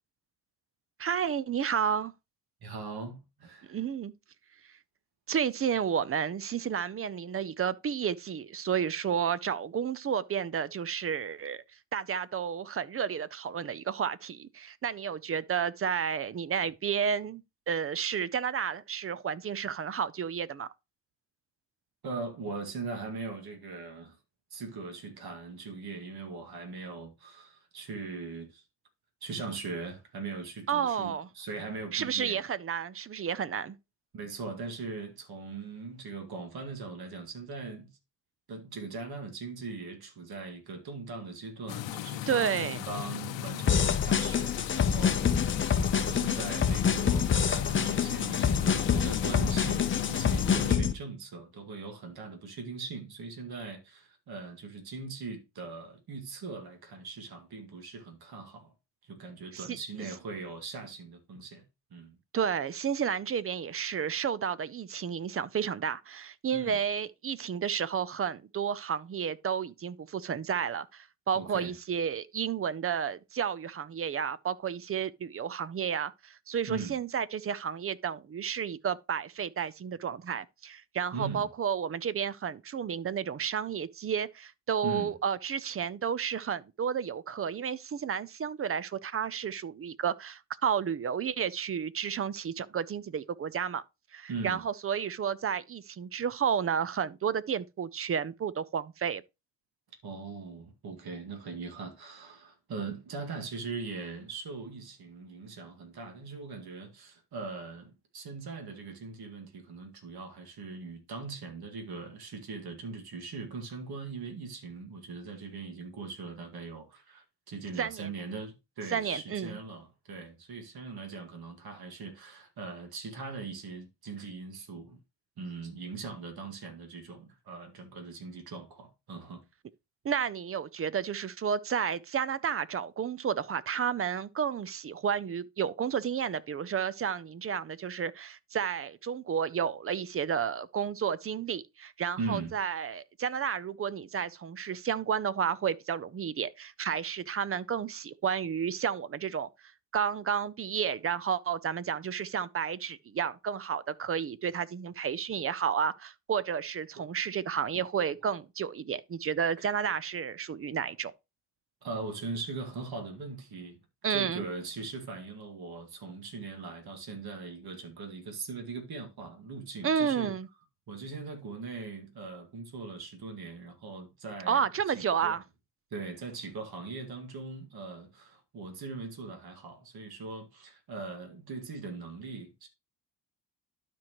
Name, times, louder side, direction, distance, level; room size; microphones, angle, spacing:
voice 1, 1.0-2.1 3.7-4.1 5.3-11.6 11.9-20.7 30.7-31.3 31.9-33.8 42.3-42.8 59.5-59.8 62.3-93.8 94.1-99.2 117.8-118.1 118.9-119.6 130.0-149.5 149.9-161.1 164.0-164.5 169.8-170.5 174.5-175.4, right 7 dB, 35° right, 0.5 m, -31 dB
voice 2, 2.6-3.8 22.0-24.2 24.5-28.6 29.2-32.4 34.1-37.9 38.5-58.7 59.1-61.6 61.9-62.2 66.5-66.8 71.3-71.7 76.7-77.0 79.6-79.7 81.1-81.5 84.8-85.1 94.3-94.6 100.0-125.0 125.4-129.4 142.2-142.5 157.0-157.1 159.6-159.7 161.8-163.8 164.1-170.3 170.9-175.4 175.9-182.7, right 4 dB, 55° right, 2.0 m, -40 dB
sound 1, 41.7-50.8, left 15 dB, 80° left, 0.8 m, -36 dB
sound 2, 43.7-50.9, left 7 dB, 30° left, 0.6 m, -27 dB
12.0 x 4.5 x 3.0 m
cardioid pair, 95°, 43 cm